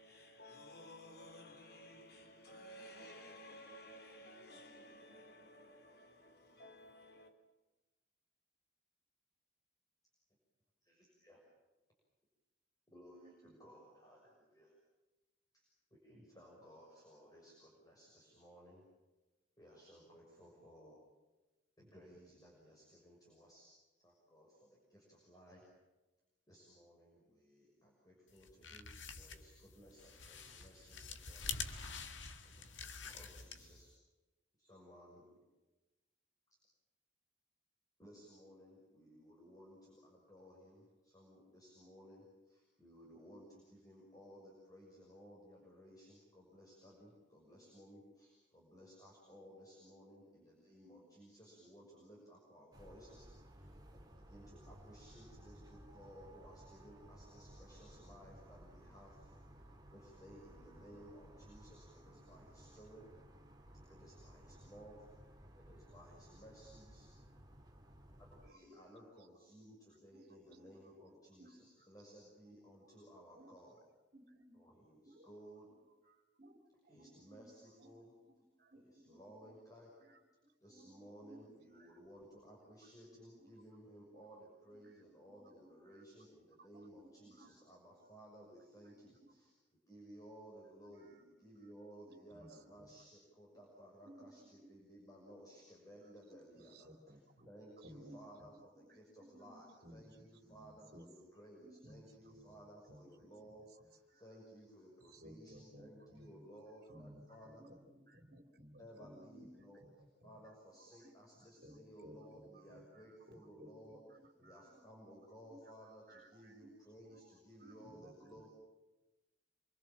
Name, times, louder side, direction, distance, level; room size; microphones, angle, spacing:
voice 1, 0.0-7.3, equal, 55° left, 3.6 m, -55 dB
voice 2, 10.8-11.4 12.9-14.7 15.5-15.6 15.9-18.8 19.6-21.0 21.8-25.6 26.5-31.7 32.4-33.9 34.6-35.3 36.5-36.6 38.0-63.1 63.9-67.1 68.2-73.8 74.5-75.7 76.9-78.1 78.7-79.9 80.6-89.5 89.9-97.2 97.4-107.6 108.8-109.8 110.2-114.0 114.4-118.5, equal, 20° left, 6.4 m, -58 dB
sound 1, 28.4-33.9, left 5 dB, 85° left, 1.9 m, -47 dB
sound 2, 52.7-68.5, right 1 dB, 20° right, 2.5 m, -58 dB
voice 3, 68.4-68.9 70.1-71.6 72.5-72.6 72.8-72.9 73.3-73.7 74.1-74.6 75.0-75.3 76.0-77.5 77.8-77.9 78.3-79.5 80.0-82.0 82.8-82.9 83.4-83.5 84.1-84.2 84.7-85.0 85.3-86.0 86.6-87.6 88.8-88.9 89.2-89.3 91.0-91.2 91.8-92.9 93.5-94.7 96.3-97.5 97.8-100.0 100.5-101.1 101.6-102.6 102.9-103.3 104.1-104.2 105.0-106.5 106.9-110.1 110.7-114.9 115.5-115.7 116.1-116.7 117.1-117.3 117.6-118.3, equal, 50° right, 3.2 m, -60 dB
27.0 x 25.0 x 7.5 m
head